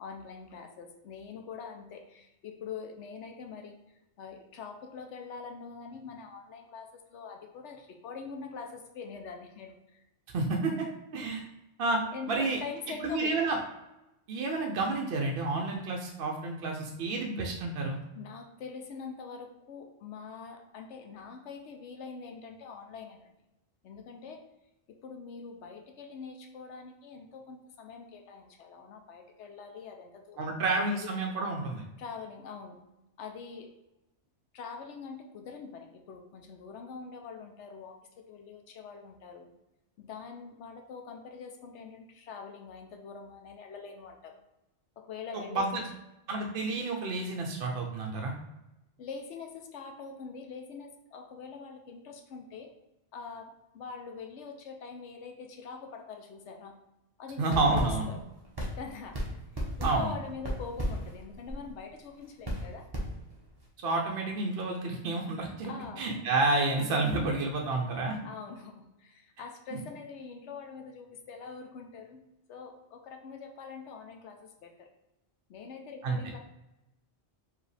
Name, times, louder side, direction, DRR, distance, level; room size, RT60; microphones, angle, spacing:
voice 1, 0.0-10.0 12.1-13.4 18.2-23.3 23.8-24.5 24.9-30.6 30.9-31.1 32.0-32.8 33.2-33.7 34.5-39.5 40.0-44.3 45.0-45.8 49.0-52.7 53.1-56.8 57.2-58.2 58.7-59.2 59.8-62.9 65.6-66.1 68.2-74.9 75.5-76.4, left 5 dB, 80° left, 4 dB, 0.9 m, -44 dB
voice 2, 10.3-10.9 11.1-11.4 11.8-12.0 12.3-12.6 13.0-13.6 14.3-18.0 30.4-31.8 45.3-45.8 46.3-48.3 57.4-58.1 59.8-60.1 63.8-68.2 76.0-76.2, right 3 dB, 60° right, 0 dB, 0.8 m, -30 dB
sound 1, 57.5-63.6, equal, 25° right, 0.8 m, -36 dB
4.8 x 2.8 x 3.2 m, 0.94 s
omnidirectional pair, 1.2 m